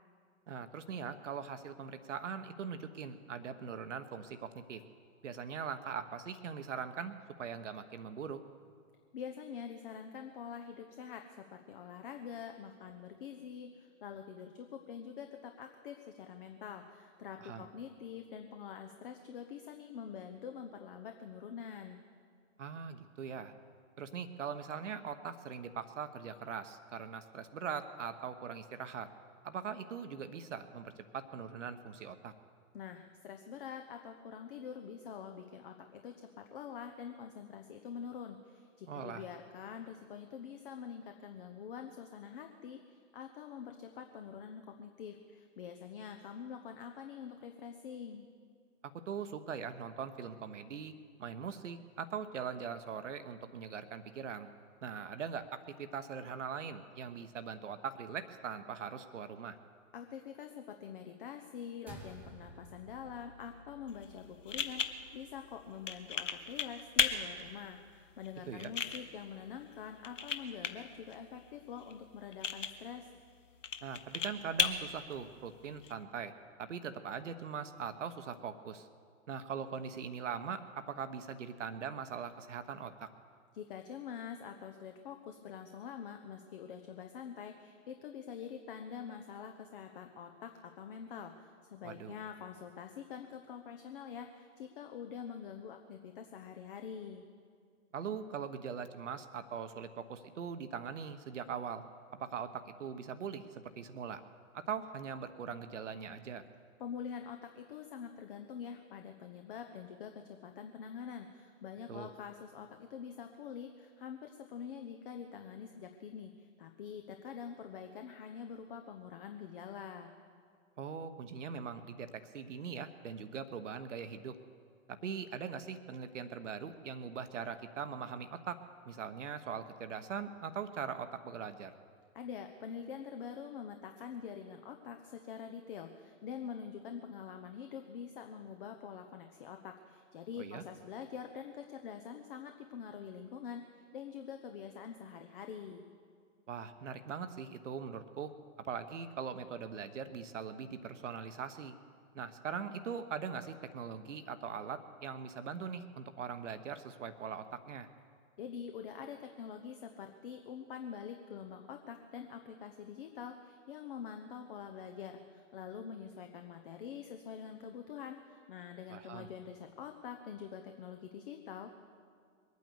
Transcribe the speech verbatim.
Nah, terus nih ya, kalau hasil pemeriksaan itu nunjukin ada penurunan fungsi kognitif. Biasanya langkah apa sih yang disarankan supaya nggak makin memburuk? Biasanya disarankan pola hidup sehat seperti olahraga, makan bergizi, lalu tidur cukup dan juga tetap aktif secara mental. Terapi Paham. kognitif dan pengelolaan stres juga bisa nih membantu memperlambat penurunan. Ah, gitu ya. Terus nih, kalau misalnya otak sering dipaksa kerja keras karena stres berat atau kurang istirahat, apakah itu juga bisa mempercepat penurunan fungsi otak? Nah, stres berat atau kurang tidur bisa loh bikin otak itu cepat lelah dan konsentrasi itu menurun. Jika Oh lah, dibiarkan, risikonya itu bisa meningkatkan gangguan suasana hati atau mempercepat penurunan kognitif. Biasanya kamu melakukan apa nih untuk refreshing? aku tuh suka ya nonton film komedi, main musik, atau jalan-jalan sore untuk menyegarkan pikiran. Nah, ada nggak aktivitas sederhana lain yang bisa bantu otak rileks tanpa harus keluar rumah? Aktivitas seperti meditasi, latihan pernapasan dalam, atau membaca buku ringan bisa kok membantu otak rileks di luar rumah. Itu Mendengarkan ya. musik yang menenangkan atau menggambar juga efektif loh untuk meredakan stres. Nah, tapi kan kadang susah tuh rutin santai, tapi tetap aja cemas atau susah fokus. Nah, kalau kondisi ini lama, apakah bisa jadi tanda masalah kesehatan otak? Jika cemas atau sulit fokus berlangsung lama meski udah coba santai, itu bisa jadi tanda masalah kesehatan otak atau mental. Waduh. Sebaiknya konsultasikan ke profesional ya jika udah mengganggu aktivitas sehari-hari. Lalu kalau gejala cemas atau sulit fokus itu ditangani sejak awal, apakah otak itu bisa pulih seperti semula? Atau hanya berkurang gejalanya aja? Pemulihan otak itu sangat tergantung ya pada penyebab dan juga kecepatan penanganan. Banyak loh Tuh. kasus otak itu bisa pulih hampir sepenuhnya jika ditangani sejak dini. Tapi terkadang perbaikan hanya berupa pengurangan gejala. Oh, kuncinya memang dideteksi dini ya, dan juga perubahan gaya hidup. Tapi ada nggak sih penelitian terbaru yang ngubah cara kita memahami otak? Misalnya soal kecerdasan atau cara otak belajar? Ada penelitian terbaru memetakan jaringan otak secara detail dan menunjukkan pengalaman hidup bisa mengubah pola koneksi otak. Jadi Oh ya? proses belajar dan kecerdasan sangat dipengaruhi lingkungan dan juga kebiasaan sehari-hari. Wah, menarik banget sih itu menurutku. Apalagi kalau metode belajar bisa lebih dipersonalisasi. Nah, sekarang itu ada nggak sih teknologi atau alat yang bisa bantu nih untuk orang belajar sesuai pola otaknya? Jadi udah ada teknologi seperti umpan balik gelombang otak dan aplikasi digital yang memantau pola belajar, lalu menyesuaikan materi sesuai dengan kebutuhan. Nah, dengan Paham. kemajuan riset otak dan juga teknologi digital,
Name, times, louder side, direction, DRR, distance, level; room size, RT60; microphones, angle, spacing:
voice 1, 0.5-4.8 5.2-8.4 17.4-17.7 22.6-23.5 24.0-29.1 29.4-32.3 38.9-39.2 49.1-50.9 51.2-54.5 54.8-59.6 68.5-68.7 73.8-76.3 76.6-78.9 79.3-83.1 91.8-92.2 97.9-101.8 102.1-104.2 104.5-106.4 111.9-112.1 120.8-124.4 124.9-128.6 128.8-131.7 140.4-140.6 146.5-148.3 148.6-151.8 152.1-157.9 168.9-169.3, right 7 dB, 60° right, 10 dB, 1.1 m, -41 dB
voice 2, 9.1-22.0 32.7-48.3 59.9-73.1 83.5-97.2 106.8-120.1 132.1-145.8 158.4-171.7, left 8 dB, 40° left, 6 dB, 1.0 m, -46 dB
sound 1, 61.9-66.4, right 1 dB, 5° right, 0.5 m, -55 dB
sound 2, 63.9-75.9, left 7 dB, 60° left, 1.2 m, -38 dB
22.5 x 9.4 x 6.9 m, 2.1 s
figure-of-eight pair, 115°, 41 cm